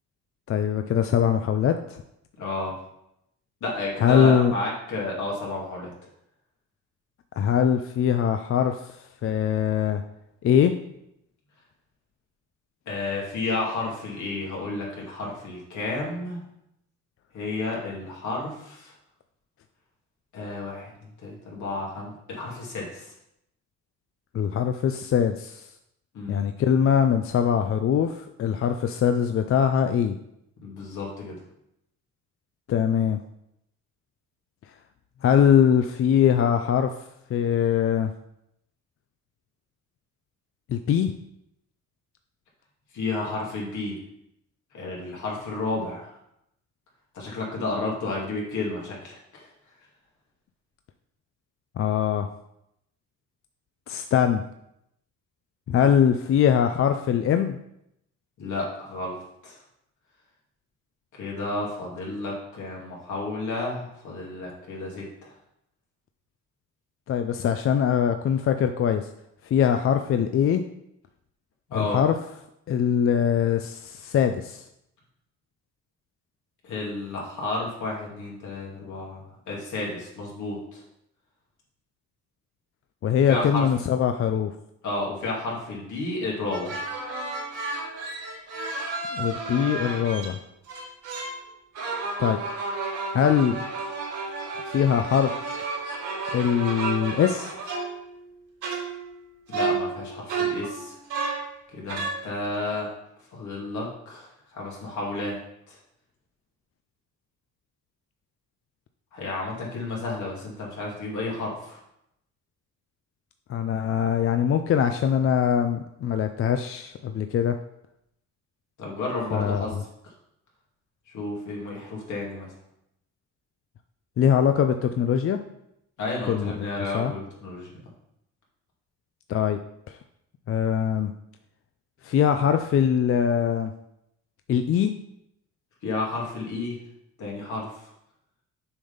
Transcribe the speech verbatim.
طيب يبقى كده سبع محاولات. لا كده هل معاك اه سبع محاولات. هل فيها حرف آه، A؟ آه فيها حرف الايه، هقول لك الحرف الكام. هي الحرف آه واحد اتنين تلاتة أربعة خمسة، الحرف السادس. الحرف السادس. مم. يعني كلمة من سبع حروف الحرف السادس بتاعها A. بالظبط كده. تمام. هل فيها حرف آه، البي؟ فيها حرف البي، الحرف الرابع. انت شكلك كده قربت وهتجيب الكلمة شكلك. اه، استنى. هل فيها حرف الام؟ لا غلط. كده فاضل لك كام محاولة؟ فاضل لك كده ستة. طيب بس عشان اكون فاكر كويس، فيها حرف الاي، اه الحرف السادس. الحرف واحد اتنين تلاتة أربعة السادس مظبوط. وهي وفيها كلمة من حرف سبع حروف. اه وفيها حرف البي الرابع. والبي الرابع. طيب هل فيها حرف الاس؟ لا ما فيهاش حرف الاس. كده انت فاضل لك خمس محاولات. هي عامة كلمة سهلة بس انت مش عارف تجيب اي حرف. انا يعني ممكن عشان انا ما لعبتهاش قبل كده. طب جرب ف برضو حظك، شوف ايه حروف تاني مثلا. ليها علاقة بالتكنولوجيا. اي انا قلت كلمة لك ان هي برضه لها علاقة صح؟ بالتكنولوجيا. طيب. أم، فيها حرف ال الاي. فيها حرف الاي، تاني حرف.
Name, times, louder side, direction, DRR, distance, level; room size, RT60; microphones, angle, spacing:
voice 1, 0.5-2.0 4.0-4.5 7.4-8.9 9.2-10.0 10.4-10.7 24.3-25.6 26.3-30.2 32.7-33.2 35.2-36.9 37.3-38.1 40.7-41.2 51.8-52.3 53.9-54.4 55.7-57.6 67.1-69.1 69.5-70.7 71.7-72.2 72.7-74.6 83.0-84.5 89.1-90.4 92.2-92.4 93.1-93.6 94.7-95.5 96.3-97.5 113.5-117.6 119.3-119.6 124.2-125.4 126.3-126.5 126.9-127.1 129.3-129.6 129.9-130.0 130.5-131.1 132.0-133.7 134.5-135.0, left 8 dB, 45° left, 7 dB, 0.4 m, -22 dB
voice 2, 2.4-2.7 3.6-5.9 12.9-16.4 17.3-18.9 20.3-23.1 26.1-26.4 30.6-31.4 42.9-44.0 44.7-46.1 47.1-49.5 58.4-59.6 61.2-65.3 71.7-72.0 76.6-80.8 83.3-83.7 84.8-86.8 99.5-101.0 101.7-102.9 103.3-105.4 105.7-105.8 109.1-111.8 118.8-119.7 120.0-120.1 121.1-122.5 126.0-127.7 135.8-136.8 137.2-137.9, left 2 dB, 75° left, -3 dB, 2.4 m, -31 dB
sound 1, 86.5-90.3 90.7-91.4 91.7-98.3 98.6-99.2 99.5-101.5 101.9-102.2, right 4 dB, 80° right, 2.0 m, -32 dB
7.0 x 3.4 x 5.5 m, 0.78 s
cardioid pair, 90°, 30 cm